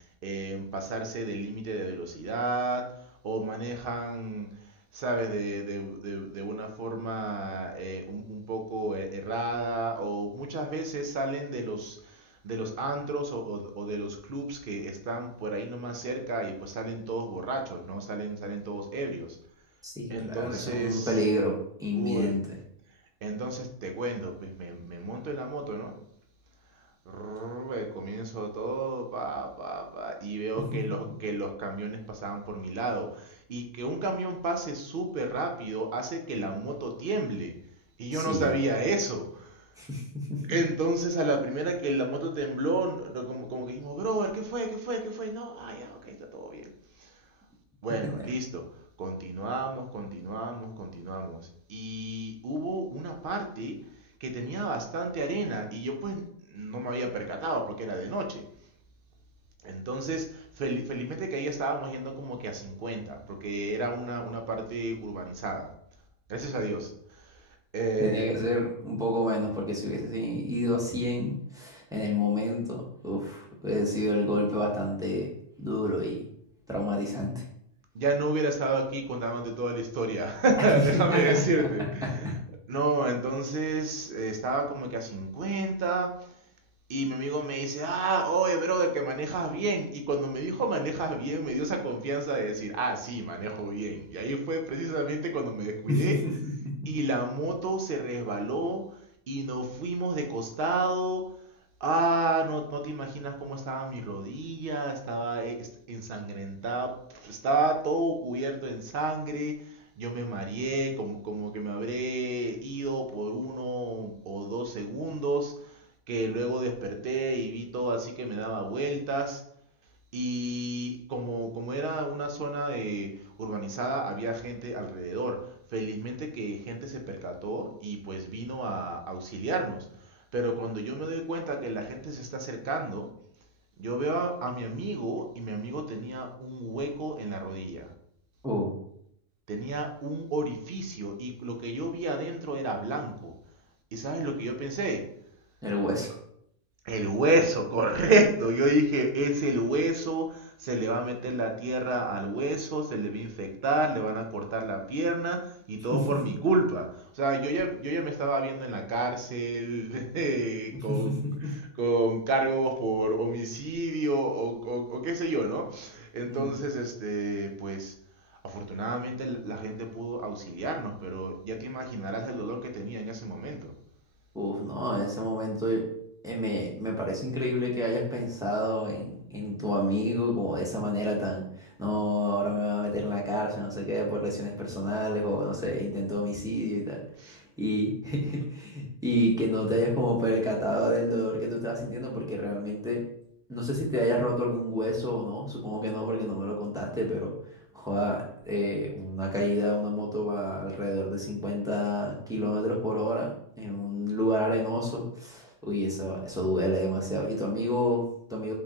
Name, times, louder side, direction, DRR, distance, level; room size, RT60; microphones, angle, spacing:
voice 1, 0.2-2.8 3.2-4.5 4.9-19.4 20.1-21.1 21.9-22.4 23.2-25.9 27.1-37.5 38.0-39.6 40.5-46.6 47.0-47.1 47.8-48.6 49.0-51.4 51.7-53.8 54.2-56.2 56.5-58.4 59.6-65.7 66.3-66.9 67.7-68.2 77.9-82.4 82.7-86.1 86.9-96.2 96.9-98.8 99.3-101.2 101.8-109.5 110.0-115.8 116.1-119.4 120.1-123.1 123.4-125.4 125.7-129.8 130.3-133.1 133.8-137.9 139.5-143.3 143.9-145.0 146.8-167.9 168.4-173.7 187.2-187.4, right 2 dB, 55° right, 4 dB, 0.8 m, -31 dB
voice 2, 19.8-22.6 30.7-30.8 38.1-38.5 39.8-40.4 48.0-48.1 68.0-75.3 75.6-76.2 76.7-77.4 80.7-81.4 82.0-82.4 95.9-96.7 138.4-138.7 145.6-146.2 155.9-156.2 160.9-161.5 166.2-166.5 174.3-175.9 176.2-193.0 193.5-197.3 197.7-203.3 203.6-208.5, equal, 5° right, -3 dB, 0.9 m, -29 dB
5.0 x 3.5 x 2.9 m, 0.70 s
omnidirectional pair, 1.3 m